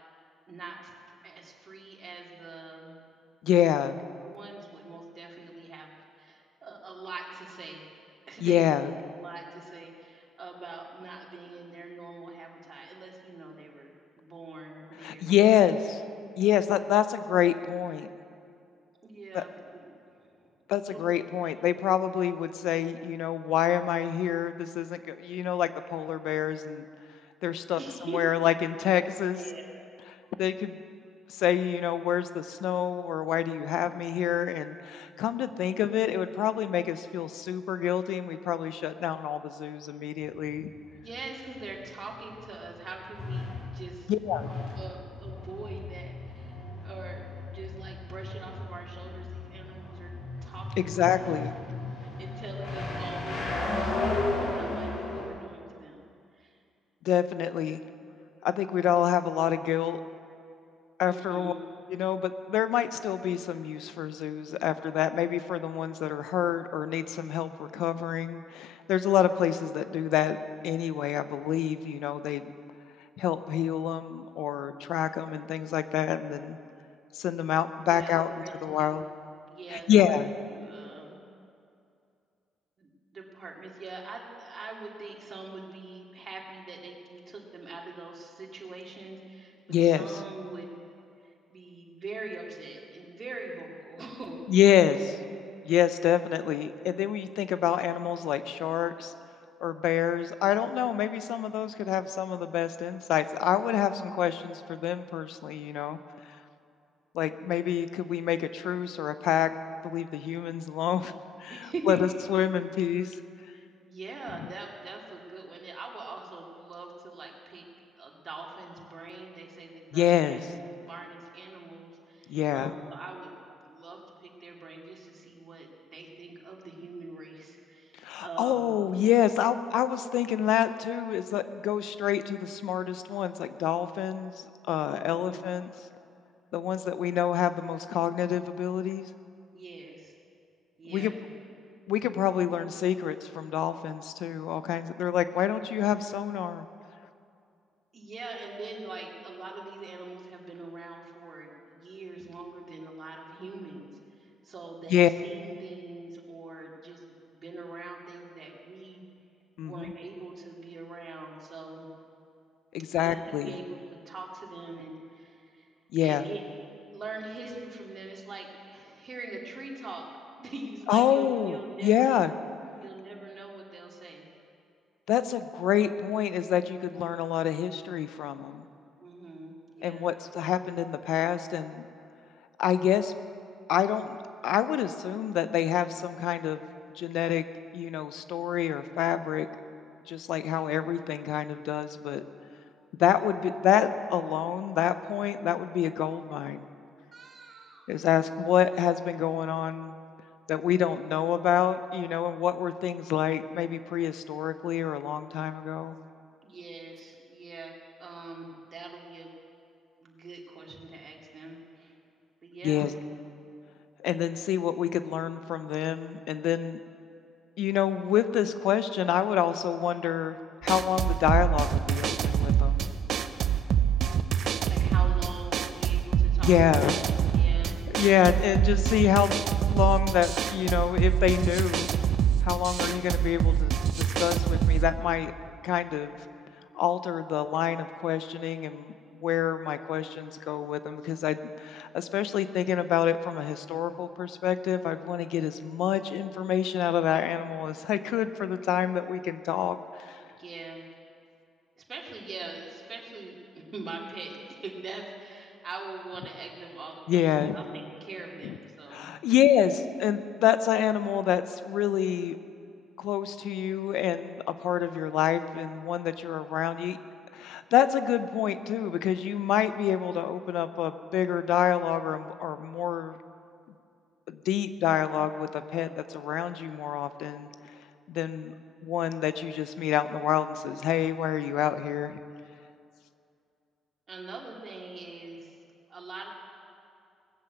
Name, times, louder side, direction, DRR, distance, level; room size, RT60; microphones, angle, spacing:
voice 1, 0.5-3.0 3.5-3.7 4.3-7.8 8.3-8.6 9.2-13.9 14.2-15.6 19.0-20.5 20.9-21.0 21.4-21.6 27.8-28.2 29.3-29.9 30.2-30.3 41.0-44.1 44.4-51.3 52.0-56.0 56.4-56.6 61.0-61.7 77.8-79.1 79.5-80.2 80.5-81.2 82.8-90.7 91.2-94.4 111.5-112.0 113.5-117.6 118.0-123.3 123.6-128.8 134.9-135.4 139.5-140.1 140.8-141.3 147.9-153.9 154.2-159.1 159.6-161.9 163.0-165.7 166.0-170.1 170.4-172.2 172.8-174.3 179.0-180.2 197.1-197.9 206.4-207.7 208.0-209.3 210.0-211.9 212.4-212.9 224.7-226.5 226.8-227.8 228.9-229.0 250.4-250.9 251.8-257.2 257.5-259.1 284.1-285.5 285.9-286.3, right 3 dB, 40° right, -1 dB, 2.8 m, -43 dB
voice 2, 3.4-3.9 8.4-8.9 15.0-16.0 16.4-18.1 19.3-19.4 20.7-26.8 27.4-27.8 28.1-29.4 30.4-30.8 31.4-40.7 44.1-44.5 50.9-51.5 57.0-57.8 58.4-60.0 61.0-61.5 61.9-70.4 70.6-72.5 73.2-76.6 77.1-78.3 78.6-79.0 79.7-80.3 89.7-90.1 94.5-95.2 95.6-99.1 99.6-106.0 107.1-109.5 109.8-111.1 111.4-111.6 111.9-113.2 119.9-120.4 122.3-122.7 128.0-134.3 134.7-135.7 136.5-139.1 140.9-141.1 141.9-146.6 154.9-155.1 159.6-159.9 162.7-163.6 165.9-166.3 170.9-172.3 175.1-178.6 179.8-181.9 182.6-183.1 183.7-184.2 184.4-186.6 187.0-187.4 187.7-189.5 190.1-192.2 193.0-196.6 197.9-199.9 200.5-206.0 212.6-212.9 214.0-216.8 217.6-220.4 220.6-222.8 226.4-227.0 227.9-229.4 229.7-231.9 232.4-235.3 235.6-236.2 236.7-238.9 239.2-250.2 257.1-257.5 258.4-258.5 258.9-262.4 263.0-267.0 267.3-273.2 274.3-277.5 278.1-278.5 278.8-282.2, left 10 dB, 90° left, 13 dB, 0.6 m, -27 dB
sound 1, 40.4-55.3, left 2 dB, 65° left, 4.6 m, -35 dB
sound 2, 220.6-234.9, right 9 dB, 70° right, 0.6 m, -25 dB
19.5 x 7.7 x 8.0 m, 2.5 s
cardioid pair, 90°, 0 cm